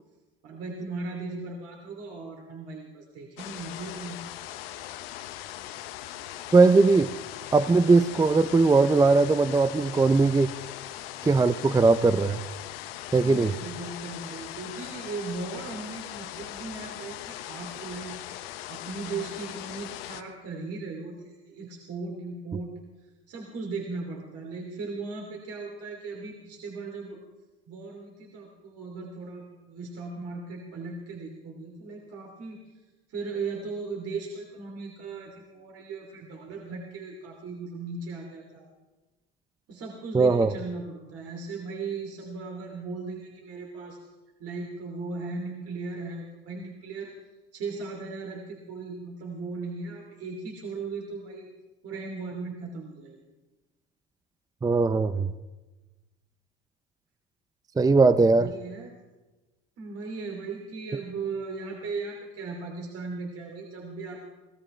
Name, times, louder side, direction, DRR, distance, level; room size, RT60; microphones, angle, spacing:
voice 1, 0.4-4.2 13.2-18.1 18.7-22.7 23.3-27.2 27.7-32.6 33.1-38.7 39.7-44.0 44.4-47.1 47.5-51.5 51.8-53.2 58.4-58.9 59.8-64.2, right 4 dB, 50° right, 0 dB, 2.9 m, -37 dB
sound 1, 3.4-20.2, left 13 dB, 80° left, 1.0 m, -40 dB
voice 2, 6.5-7.1 7.5-10.5 11.2-12.4 13.1-13.5 40.1-40.5 54.6-55.3 57.8-58.5, right 3 dB, 10° right, 13 dB, 0.6 m, -20 dB
23.5 x 16.5 x 3.3 m, 1.1 s
hypercardioid pair, 80°, 29 cm